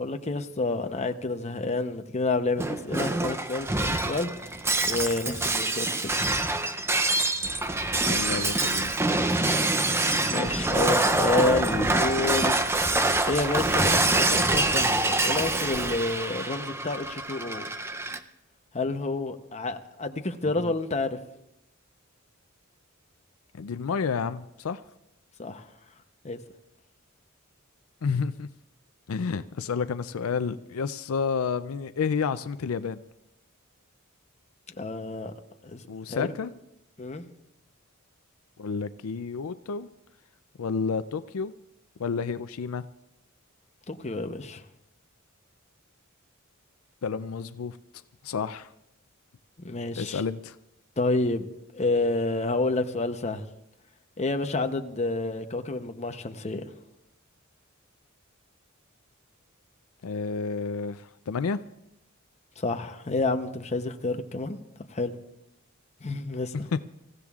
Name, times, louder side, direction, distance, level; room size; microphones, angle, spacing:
voice 1, 0.0-4.3 4.8-6.1 10.3-12.6 13.3-17.7 18.7-21.2 25.4-25.7 26.2-26.4 34.7-35.3 35.6-35.8 36.1-36.3 37.0-37.3 43.9-44.6 49.6-50.2 51.0-51.5 51.7-53.4 54.2-56.6 62.6-64.6 64.9-65.2 66.0-66.7, left 3 dB, 30° left, 0.8 m, -29 dB
Shatter, 2.6-18.2, right 2 dB, 10° right, 0.6 m, -25 dB
voice 2, 8.0-9.0 20.6-20.7 23.5-24.8 28.0-28.5 29.1-33.0 35.9-36.5 38.6-39.9 40.6-41.5 42.0-42.8 47.0-47.8 48.2-48.7 50.0-50.6 60.0-61.6, left 5 dB, 80° left, 0.5 m, -30 dB
27.0 x 15.0 x 2.4 m
head